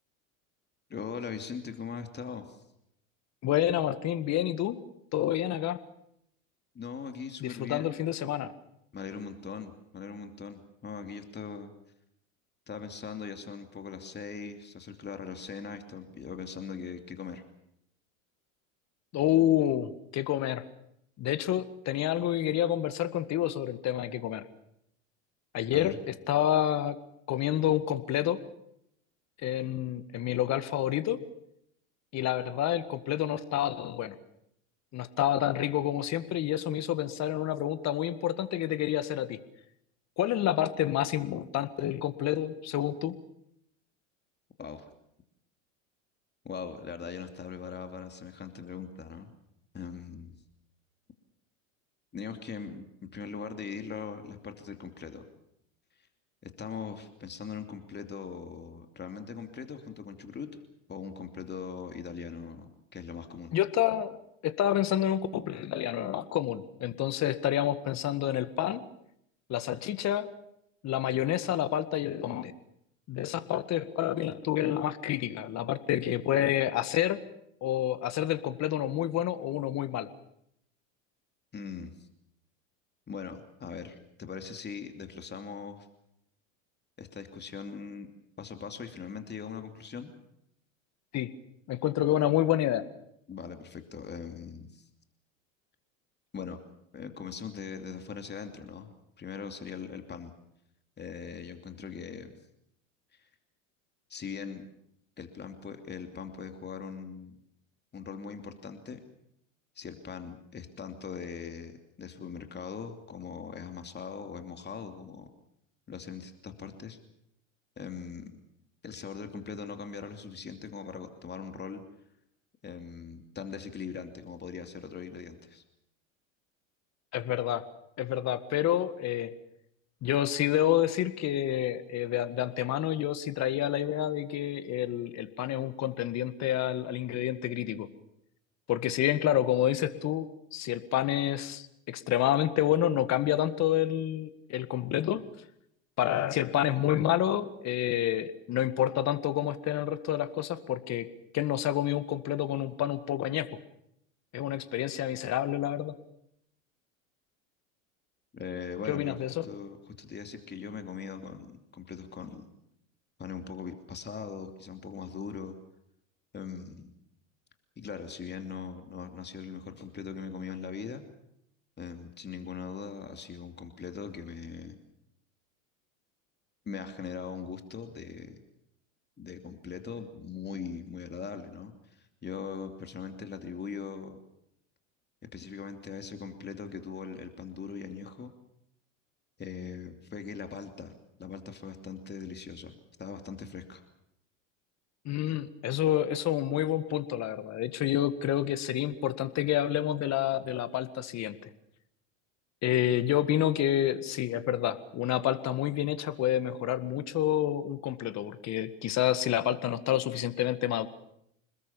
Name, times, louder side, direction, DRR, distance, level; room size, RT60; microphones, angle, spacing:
voice 1, 0.9-2.6 6.7-8.1 8.9-11.7 12.7-17.4 25.7-26.0 44.6-44.8 46.4-49.3 49.7-50.3 52.1-55.3 56.4-60.5 60.9-63.5 81.5-82.1 83.1-85.9 87.0-88.1 88.4-90.1 93.3-94.8 96.3-96.6 96.9-98.9 99.2-100.3 101.0-102.3 103.1-103.3 104.1-104.7 105.2-107.4 107.9-109.0 109.8-111.7 112.0-115.3 115.9-117.0 117.8-118.3 118.8-121.8 122.6-125.6 158.3-159.2 159.4-162.5 163.2-165.5 166.3-166.9 167.8-171.0 171.8-174.8 176.7-178.4 179.2-184.2 185.3-188.3 189.4-193.8, left 6 dB, 25° left, 6 dB, 2.9 m, -41 dB
voice 2, 3.4-4.8 5.1-5.8 7.4-8.5 19.1-20.6 21.2-24.4 25.5-27.0 27.3-28.4 29.4-31.2 32.1-34.2 34.9-39.4 40.2-43.2 63.5-68.8 69.5-70.3 70.8-72.5 73.1-77.2 77.6-80.1 91.1-91.3 91.7-92.8 127.1-127.7 128.0-129.3 130.0-137.9 138.7-145.2 146.0-151.1 151.3-153.5 154.3-156.0 158.9-159.5 195.1-201.4 202.6-210.9, left 12 dB, 40° left, 13 dB, 1.9 m, -28 dB
27.0 x 20.5 x 7.1 m, 0.75 s
hypercardioid pair, 90°, 40 cm